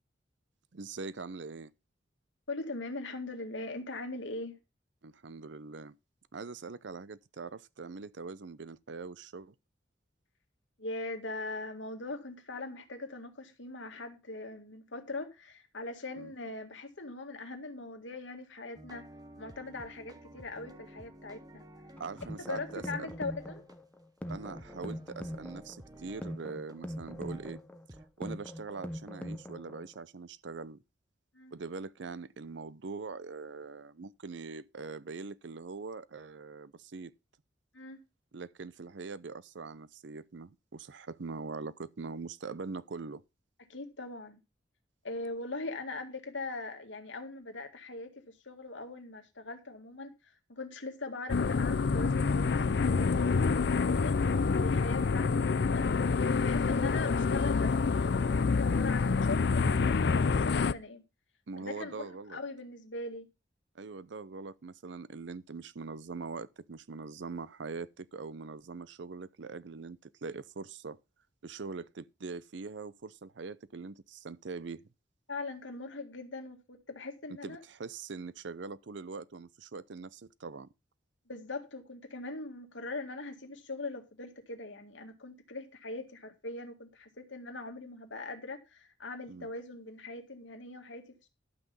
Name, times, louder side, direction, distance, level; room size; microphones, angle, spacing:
voice 1, 0.7-1.7 5.0-5.9 6.3-9.5 16.1-16.3 22.0-23.1 24.3-27.6 28.2-30.8 31.5-37.1 38.3-43.2 61.5-62.4 63.7-71.0 71.4-74.8 77.4-80.7 89.3-89.5, right 4 dB, 70° right, 0.6 m, -42 dB
voice 2, 2.5-4.6 10.8-19.0 19.4-21.6 22.5-23.6 31.3-31.5 37.7-38.0 43.7-44.4 45.0-50.1 50.5-54.2 54.5-55.9 56.2-61.0 61.6-63.3 75.3-77.6 81.3-91.3, left 2 dB, 80° left, 2.0 m, -41 dB
sound 1, 18.7-23.7 24.3-26.4 26.7-26.8 27.0-27.6 27.9-28.1, right 1 dB, 20° right, 1.0 m, -52 dB
sound 2, 22.0-30.0, equal, 5° left, 0.9 m, -42 dB
sound 3, 51.3-60.7, left 4 dB, 60° left, 0.5 m, -27 dB
12.0 x 6.1 x 5.3 m
head